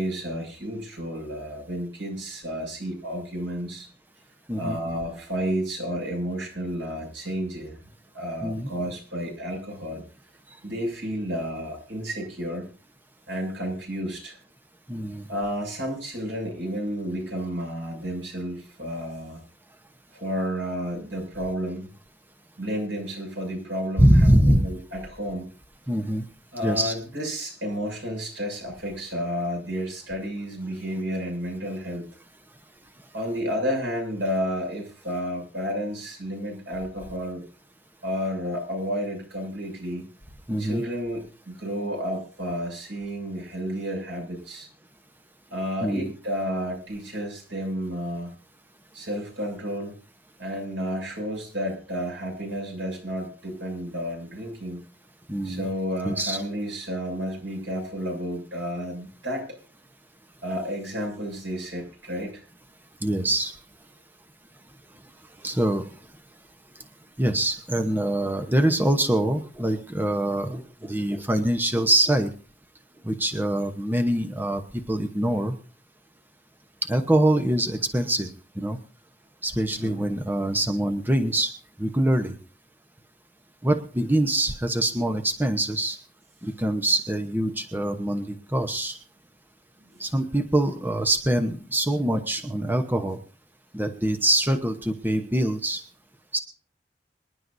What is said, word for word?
plays a huge role uh, when kids uh, see arguments, Mhm. uh, fights, or emotional uh, changes uh, Mhm. caused by alcohol. They feel uh, insecure and confused. Mhm. Uh, some children even become uh, themselves uh, for uh, the problem, blame themselves for the problem happening at home. Mhm. Yes. Uh, this emotional stress affects uh, their studies, behavior, and mental health. On the other hand, uh, if uh, parents limit alcohol or uh, avoid it completely, Mhm. children grow up uh, seeing healthier habits. Uh, Mhm. it uh, teaches them uh, self control and uh, shows that uh, happiness does not depend on drinking. Mhm. So, uh, Yes. families uh, must be careful about uh, that uh, examples they set, right? Yes. So yes, and uh, there is also like uh, the financial side, which uh, many uh, people ignore. Alcohol is expensive, you know, especially when uh, someone drinks regularly. What begins as a small expenses becomes a huge uh, monthly cost. Some people uh, spend so much on alcohol that they struggle to pay bills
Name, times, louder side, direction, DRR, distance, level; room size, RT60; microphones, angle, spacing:
voice 1, 0.0-3.9 4.6-7.8 8.1-10.0 10.6-12.7 13.3-14.4 15.3-19.4 20.1-21.9 22.6-25.5 26.5-32.1 33.1-37.4 38.0-40.1 40.6-44.7 45.5-48.3 48.9-50.0 50.4-54.8 55.4-59.4 60.4-62.4 79.7-80.0, equal, 90° right, 1 dB, 6.9 m, -31 dB
voice 2, 14.9-15.3 24.0-24.6 25.9-26.2 26.6-26.9 40.5-40.8 45.8-46.1 55.3-55.7 56.0-56.4 63.0-63.5 65.4-65.9 67.2-72.3 73.0-74.6 74.9-75.5 76.9-78.3 78.5-78.8 79.4-81.5 81.8-82.4 83.6-86.0 86.4-89.0 90.0-93.2 93.7-95.8 96.3-96.4, right 1 dB, 10° right, 6 dB, 1.0 m, -24 dB
26.0 x 11.0 x 2.7 m, 0.38 s
head